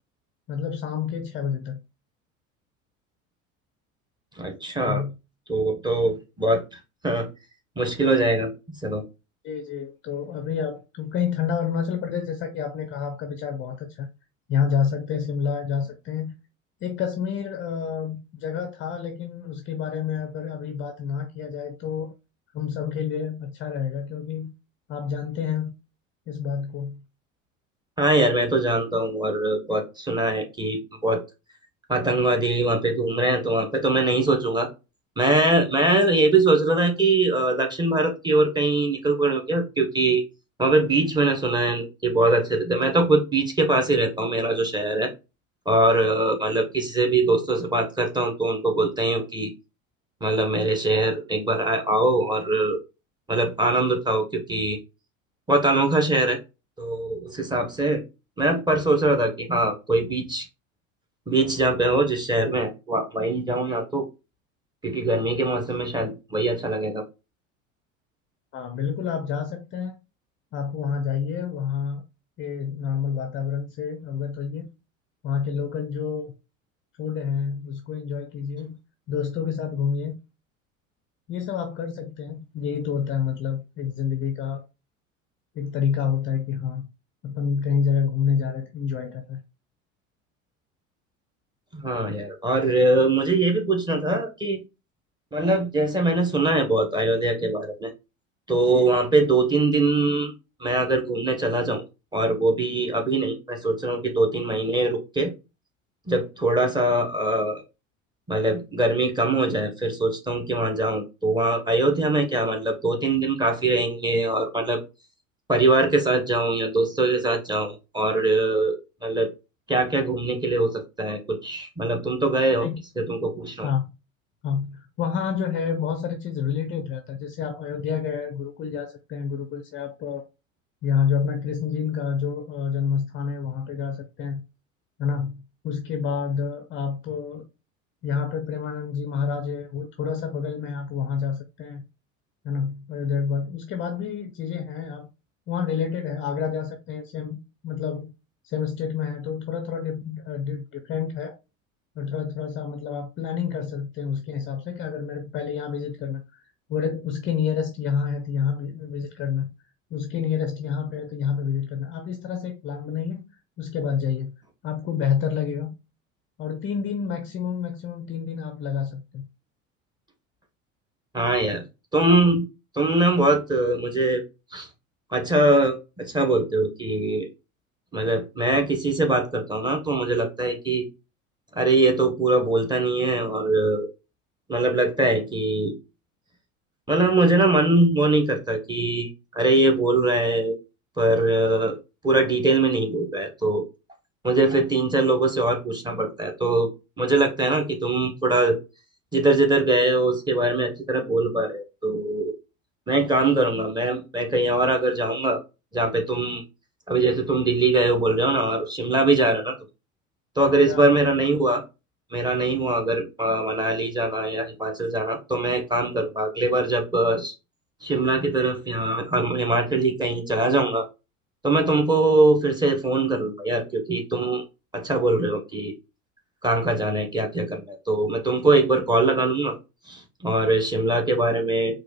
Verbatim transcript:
मतलब शाम के छह बजे तक। अच्छा, तो तो बहुत हाँ, मुश्किल हो जाएगा इससे तो। जी, जी। तो अभी आप तो कहीं ठंडा अरुणाचल प्रदेश, जैसा कि आपने कहा, आपका विचार बहुत अच्छा है। यहाँ जा सकते हैं, शिमला जा सकते हैं। एक कश्मीर अ, जगह था, लेकिन उसके बारे में अगर अभी बात ना किया जाए तो हम सब के लिए अच्छा रहेगा, क्योंकि आप जानते हैं इस बात को। हाँ यार, मैं तो जानता हूँ और बहुत सुना है कि बहुत आतंकवादी वहाँ पे घूम रहे हैं, तो वहाँ पे तो मैं नहीं सोचूंगा। मैं मैं ये भी सोच रहा था कि अ, दक्षिण भारत की ओर कहीं निकल पड़े हो क्या, क्योंकि वहाँ पे बीच मैंने सुना है कि बहुत अच्छे रहते हैं। मैं तो खुद बीच के पास ही रहता हूँ, मेरा जो शहर है। और अ, मतलब किसी से भी दोस्तों से बात करता हूँ तो उनको बोलते ही हूँ कि मतलब मेरे शहर एक बार आ, आओ और मतलब आनंद उठाओ, क्योंकि बहुत अनोखा शहर है। तो उस हिसाब से मैं पर सोच रहा था कि हाँ, कोई बीच बीच जहाँ पे हो जिस शहर में वह, वहीं जाऊँ या तो, क्योंकि गर्मी के मौसम में शायद वही अच्छा लगेगा। हाँ, बिल्कुल आप जा सकते हैं। आप वहाँ जाइए, वहाँ के नॉर्मल वातावरण से अवगत होइए। वहाँ के लोकल जो फूड हैं उसको एंजॉय कीजिए, दोस्तों के साथ घूमिए। ये सब आप कर सकते हैं। यही तो होता है, मतलब एक ज़िंदगी का एक तरीका होता है कि हाँ, अपन कहीं जगह घूमने जा रहे थे, एंजॉय कर रहे हैं। हाँ यार, और अ, मुझे ये भी पूछना था कि मतलब जैसे मैंने सुना है बहुत अयोध्या के बारे में, तो जी। वहाँ पे दो तीन दिन मैं अगर घूमने चला जाऊँ, और वो भी अभी नहीं, मैं सोच रहा हूँ कि दो तीन महीने रुक के जब थोड़ा सा अ, मतलब गर्मी कम हो जाए फिर सोचता हूँ कि वहाँ जाऊँ। तो वहाँ अयोध्या में क्या मतलब दो तीन दिन काफी रहेंगे, और मतलब परिवार के साथ जाऊं या दोस्तों के साथ जाऊं, और अ, मतलब क्या क्या घूमने के लिए हो सकता है कुछ, मतलब तुम तो गए हो देखिए। इसलिए तुमको पूछ रहा हूँ। हाँ, हाँ। वहाँ जो है बहुत सारी चीज़ रिलेटेड रहता है। जैसे आप अयोध्या गए, गुरुकुल जा सकते हैं। गुरुकुल से आप अ, यहाँ जो अपना कृष्ण जी का जो अ, जन्म स्थान है वहाँ पे जा सकते हैं, है ना। उसके बाद अ, आप अ, यहाँ पे प्रेमानंद जी महाराज है, वो थोड़ा सा बगल में है, आप वहाँ जा सकते हैं, है ना। अयोध्या के बाद उसके बाद भी चीज़ें हैं, आप वहाँ रिलेटेड है। आगरा जा सकते हैं, सेम मतलब सेम स्टेट में है, तो थोड़ा थोड़ा डिफरेंट है। और थोड़ा थोड़ा सा मतलब आप प्लानिंग कर सकते हैं उसके हिसाब से कि अगर मेरे को पहले यहाँ विजिट करना है, और उसके नियरेस्ट यहाँ है तो यहाँ विजिट करना है, उसके नियरेस्ट यहाँ पे है तो यहाँ पे विजिट करना है। आप इस तरह से एक प्लान बनाइए, उसके बाद जाइए, आपको बेहतर लगेगा। और तीन दिन मैक्सिमम मैक्सिमम तीन दिन आप लगा सकते हैं। हाँ यार, तुम तुम ना बहुत अ, मुझे अच्छा अच्छा बोलते हो कि मतलब मैं किसी से बात करता हूँ ना तो मुझे लगता है कि अरे ये तो पूरा बोलता नहीं है, और अ, मतलब लगता है कि मतलब मुझे ना मन वो नहीं करता कि अरे ये बोल रहा है पर अ, पूरा डिटेल में नहीं बोल रहा है, तो मुझे फिर तीन चार लोगों से और पूछना पड़ता है। तो मुझे लगता है ना कि तुम थोड़ा जिधर जिधर गए हो उसके बारे में अच्छी तरह बोल पा रहे हो, तो मैं एक काम करूंगा, मैं मैं कहीं और अगर जाऊंगा जहाँ पे तुम अभी जैसे तुम दिल्ली गए हो बोल रहे हो ना, और शिमला भी जा रहे हो ना तुम, तो अगर इस बार हाँ, मेरा नहीं हुआ मेरा नहीं हुआ अगर अ, मनाली जाना या हिमाचल जाना, तो मैं एक काम करूंगा अगले बार जब अ, शिमला की तरफ या हम हिमाचल ही कहीं चला जाऊंगा, तो मैं तुमको फिर से फोन कर लूंगा यार, क्योंकि तुम अच्छा बोल रहे हो कि कहाँ कहाँ जाना है क्या क्या करना है, तो मैं तुमको एक बार कॉल लगा लूंगा और शिमला के बारे में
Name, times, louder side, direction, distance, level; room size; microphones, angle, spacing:
voice 1, 0.5-1.8 4.8-5.2 9.4-14.1 14.5-16.3 16.8-22.1 22.5-24.5 24.9-25.7 26.3-27.0 68.5-70.0 70.5-72.0 72.4-74.7 75.2-76.3 77.0-78.8 79.1-80.2 81.3-84.6 85.6-86.9 87.2-89.4 98.5-98.9 122.6-122.8 123.6-123.9 124.4-130.3 130.8-134.4 135.0-137.5 138.0-141.8 142.4-145.1 145.5-147.4 147.6-148.1 148.4-151.4 152.0-156.4 156.7-159.5 159.9-164.3 164.6-165.8 166.4-169.3 210.5-210.9, left 7 dB, 30° left, 0.6 m, -28 dB
voice 2, 4.4-5.0 5.5-7.3 7.8-8.5 8.8-9.0 28.0-31.2 31.9-34.7 35.2-40.2 40.6-45.1 45.6-49.5 50.2-52.8 53.3-54.8 55.5-56.4 56.8-58.0 58.4-60.4 61.3-64.0 64.8-67.0 91.7-94.6 95.3-97.9 98.5-100.3 100.6-101.8 102.1-105.3 106.1-107.6 108.3-114.8 115.5-118.8 119.0-119.3 119.7-122.7 123.0-123.7 171.1-171.6 171.9-172.5 172.7-174.2 174.5-174.7 175.1-177.3 177.9-180.9 181.5-183.9 184.5-185.8 186.9-189.1 189.3-190.6 191.0-191.8 192.0-193.6 194.2-196.7 197.0-198.6 199.1-202.3 202.9-205.4 205.7-206.4 206.9-209.5 210.4-211.6 212.1-217.3 217.8-220.8 221.4-224.4 224.7-225.7 226.4-229.6 229.9-231.8, right 2 dB, 10° right, 1.3 m, -22 dB
4.6 x 2.5 x 4.0 m
figure-of-eight pair, 70°, 40 cm